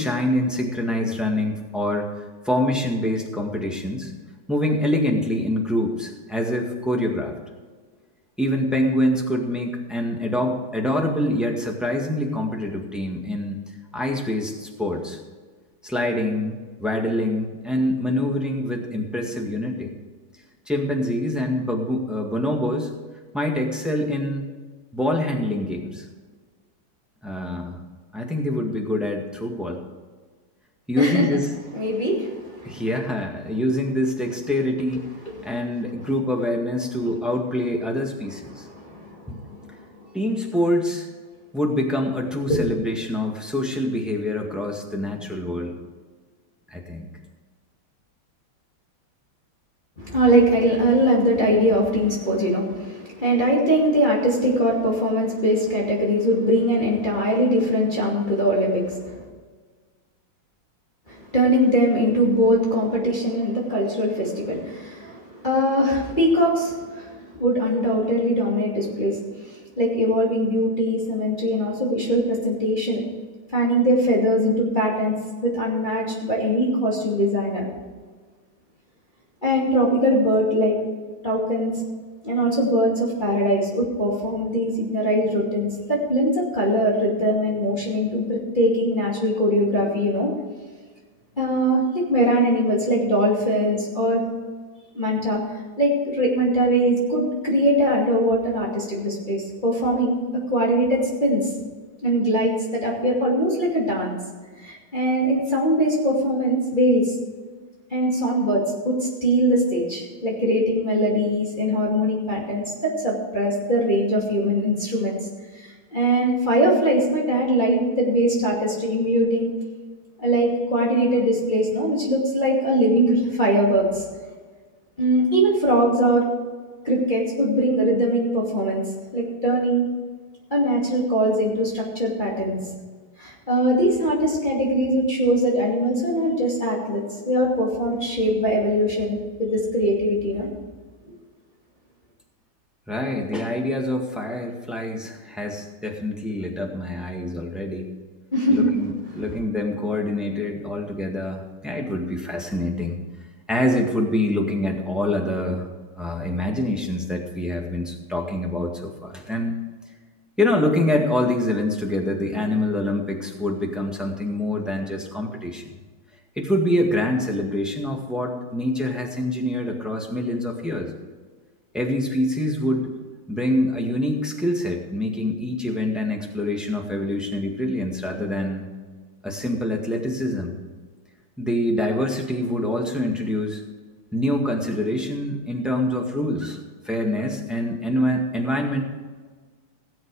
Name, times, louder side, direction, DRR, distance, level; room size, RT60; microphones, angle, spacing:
voice 1, 0.0-4.1 4.5-7.3 8.4-13.6 13.9-15.2 15.8-19.9 20.7-22.9 23.3-24.5 24.9-26.0 27.2-27.8 28.1-29.8 30.9-31.5 32.6-35.0 35.4-38.7 39.3-39.4 40.1-41.1 41.5-45.8 46.7-47.1 142.9-147.9 148.5-153.0 153.5-155.7 155.9-159.6 160.4-165.6 166.4-170.9 171.7-172.9 173.3-178.6 179.2-180.6 181.4-183.6 184.1-188.8, left 1 dB, ahead, 1 dB, 1.6 m, -25 dB
voice 2, 31.0-31.3 31.7-32.8 35.4-35.6 38.5-39.7 42.5-42.6 50.0-59.2 61.1-73.0 73.5-75.1 75.4-77.7 79.4-80.8 81.2-81.7 82.2-90.3 91.4-94.2 94.9-100.2 100.5-101.5 102.0-104.1 104.6-107.1 107.9-115.2 115.5-119.5 120.2-124.0 125.0-126.3 126.8-128.8 129.1-129.9 130.5-132.6 133.2-140.5 148.3-148.8, equal, 20° left, -5 dB, 2.6 m, -21 dB
17.5 x 7.8 x 4.9 m, 1.4 s
omnidirectional pair, 2.3 m